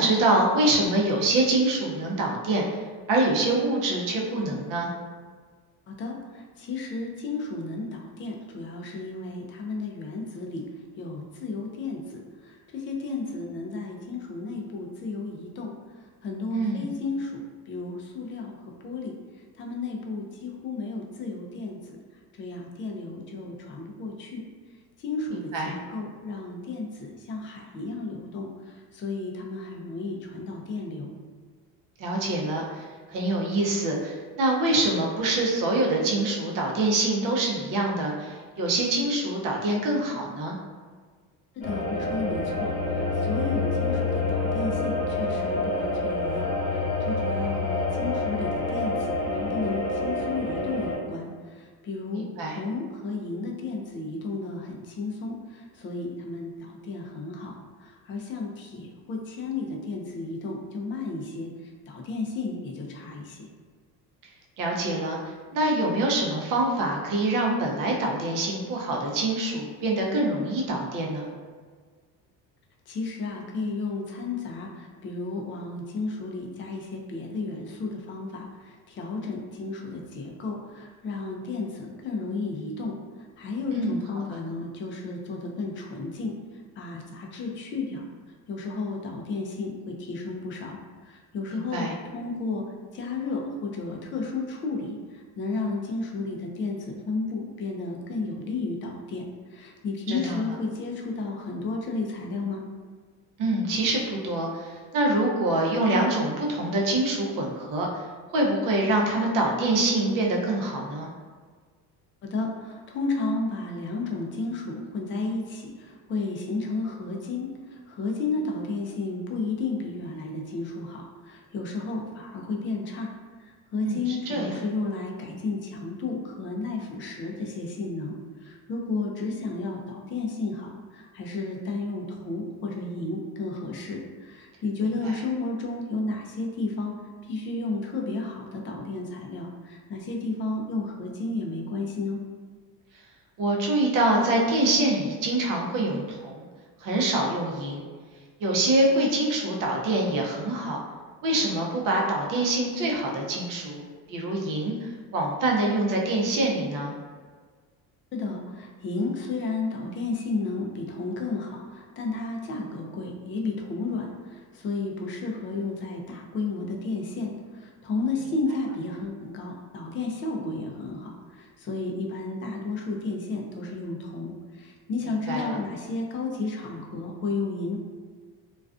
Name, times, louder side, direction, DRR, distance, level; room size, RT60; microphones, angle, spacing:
voice 1, 0.0-2.8 3.1-4.9 16.5-16.8 25.5-25.7 32.0-40.6 52.1-52.6 64.6-71.3 83.7-84.0 84.3-84.4 91.5-91.9 100.1-100.5 103.4-108.0 108.3-111.1 123.8-124.6 135.0-135.2 143.4-146.5 146.8-147.9 148.4-150.8 151.2-153.8 154.1-156.9 175.3-175.6, right 2 dB, 55° right, -1 dB, 0.6 m, -25 dB
voice 2, 5.9-10.7 11.0-15.7 16.2-18.6 18.8-19.1 19.6-22.0 22.4-24.4 25.0-31.2 41.6-61.5 61.9-63.5 72.9-82.9 83.4-86.4 86.8-88.1 88.5-92.7 92.9-102.6 112.2-123.1 123.4-137.0 137.3-142.2 158.1-177.8, left 3 dB, 30° left, 1 dB, 0.4 m, -33 dB
sound 1, 41.6-51.0, left 2 dB, 65° left, 0.9 m, -27 dB
2.4 x 2.2 x 2.4 m, 1.5 s
cardioid pair, 120°, 39 cm